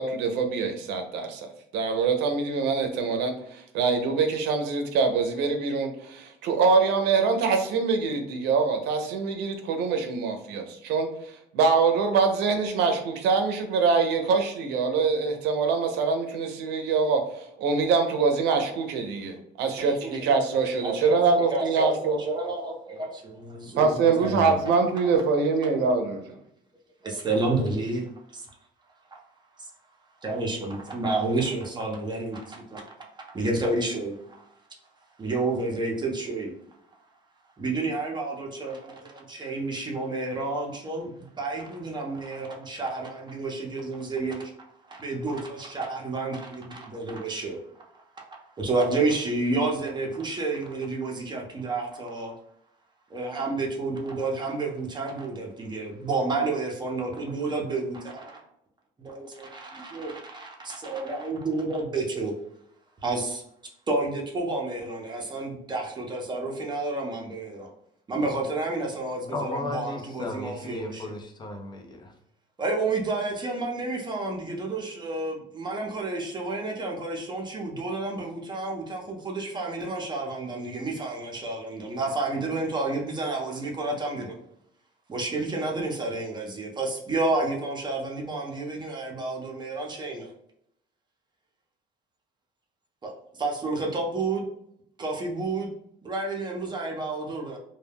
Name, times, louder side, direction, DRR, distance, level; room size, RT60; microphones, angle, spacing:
voice 1, 0.0-1.5 1.7-22.2 23.8-26.2, right 4 dB, 85° right, 5 dB, 0.6 m, -24 dB
voice 2, 19.8-20.3 20.8-24.6 27.0-28.5 29.1-29.2 29.6-29.7 30.2-32.9 33.2-34.4 35.2-36.5 37.6-44.5 44.9-47.6 48.1-48.2 48.6-52.3 53.1-58.4 59.0-62.3 63.0-63.4 63.9-67.7 68.1-71.1 72.6-84.3 85.1-90.3 93.0-94.4 95.0-95.7 96.0-97.6, right 2 dB, 25° right, -1 dB, 0.6 m, -30 dB
voice 3, 69.3-72.1, left 2 dB, 25° left, 4 dB, 0.5 m, -35 dB
2.2 x 2.2 x 3.4 m, 0.75 s
cardioid pair, 110°, 17 cm